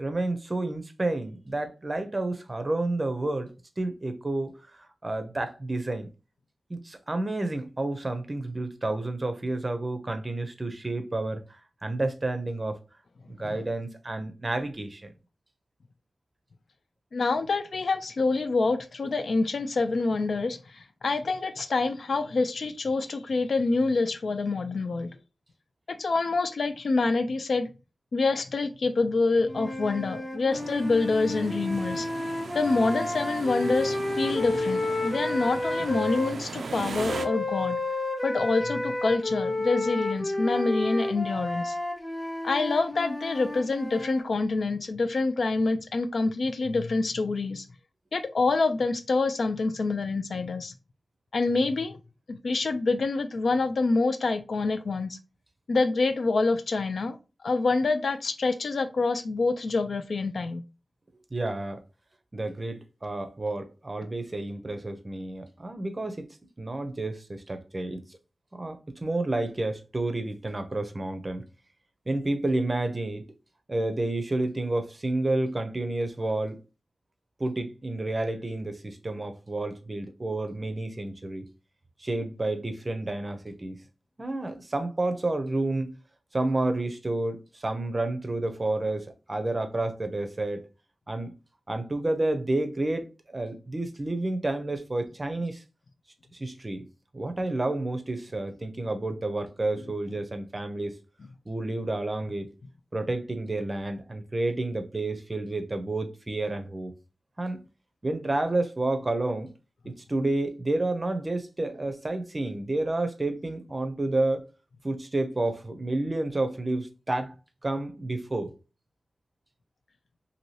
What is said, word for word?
remains so inspiring that lighthouse around the world still echo uh, that design. It's amazing how something built thousands of years ago continues to shape our understanding of guidance and navigation. Now that we have slowly walked through the ancient seven wonders, I think it's time how history chose to create a new list for the modern world. It's almost like humanity said, we are still capable of wonder, we are still builders and dreamers. The modern seven wonders feel different. They are not only monuments to power or God, but also to culture, resilience, memory, and endurance. I love that they represent different continents, different climates, and completely different stories. Yet all of them stir something similar inside us. And maybe we should begin with one of the most iconic ones, the Great Wall of China, a wonder that stretches across both geography and time. Yeah, the Great uh, Wall always uh, impresses me uh, because it's not just a structure. It's uh, it's more like a story written across mountain. When people imagine it, uh, they usually think of single continuous wall. Put it in reality in the system of walls built over many centuries, shaped by different dynasties. Ah, some parts are ruined, some are restored, some run through the forest, other across the desert, and and together they create uh, this living timeless for Chinese st- history. What I love most is uh, thinking about the workers, soldiers, and families who lived along it, protecting their land and creating the place filled with the both fear and hope. And when travelers walk along, it's today, they are not just uh, sightseeing, they are stepping onto the footsteps of millions of lives that come before.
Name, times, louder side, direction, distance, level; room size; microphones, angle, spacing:
voice 1, 0.0-6.1 6.7-12.8 13.3-15.1 61.3-61.8 62.3-66.3 66.6-68.0 68.5-71.4 72.1-73.2 73.7-76.6 77.4-81.5 82.0-83.8 84.2-85.9 86.3-90.6 91.1-91.3 91.7-95.6 96.3-96.9 97.1-101.0 101.5-102.5 102.9-106.9 107.4-107.6 108.0-109.5 109.8-114.4 114.8-117.3 117.6-118.5, right 2 dB, 30° right, 0.5 m, -30 dB
voice 2, 17.1-25.1 25.9-27.7 28.1-32.1 32.5-37.8 38.2-41.8 42.4-47.7 48.1-50.7 51.3-52.0 52.3-55.2 55.7-57.2 57.4-60.6, left 3 dB, 70° left, 0.3 m, -26 dB
sound 1, 29.4-36.4 37.1-44.3, left 2 dB, 15° left, 0.6 m, -31 dB
sound 2, 30.5-37.3, right 4 dB, 90° right, 0.3 m, -38 dB
2.7 x 2.6 x 3.0 m
wide cardioid pair, 90°, 0 cm